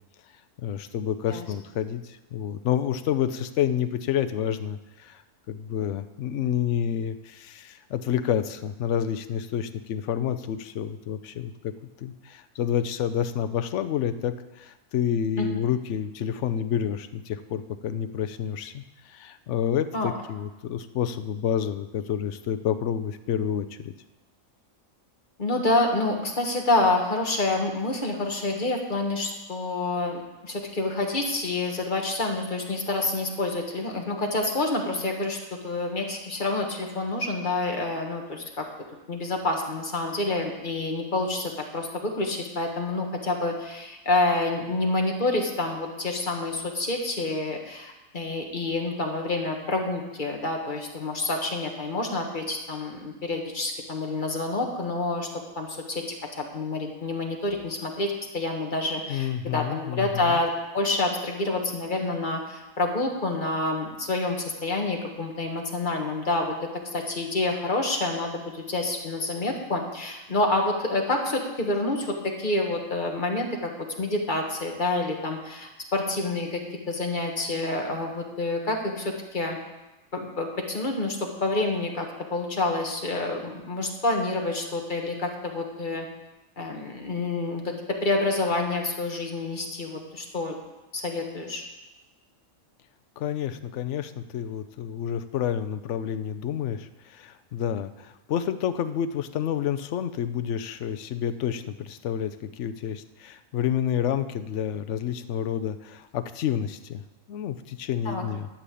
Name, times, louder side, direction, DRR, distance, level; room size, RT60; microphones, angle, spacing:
voice 1, 0.6-2.0 2.3-5.2 5.5-11.7 12.0-23.9 59.1-60.4 93.2-107.0 107.3-108.5, left 9 dB, 65° left, 11 dB, 0.9 m, -29 dB
voice 2, 25.4-35.4 35.6-38.7 39.1-55.3 55.5-66.5 66.9-73.7 74.0-79.6 80.1-86.1 86.6-90.6 90.9-91.6 108.0-108.2, left 2 dB, 35° left, 2 dB, 1.5 m, -28 dB
11.5 x 5.6 x 8.3 m, 1.0 s
omnidirectional pair, 1.5 m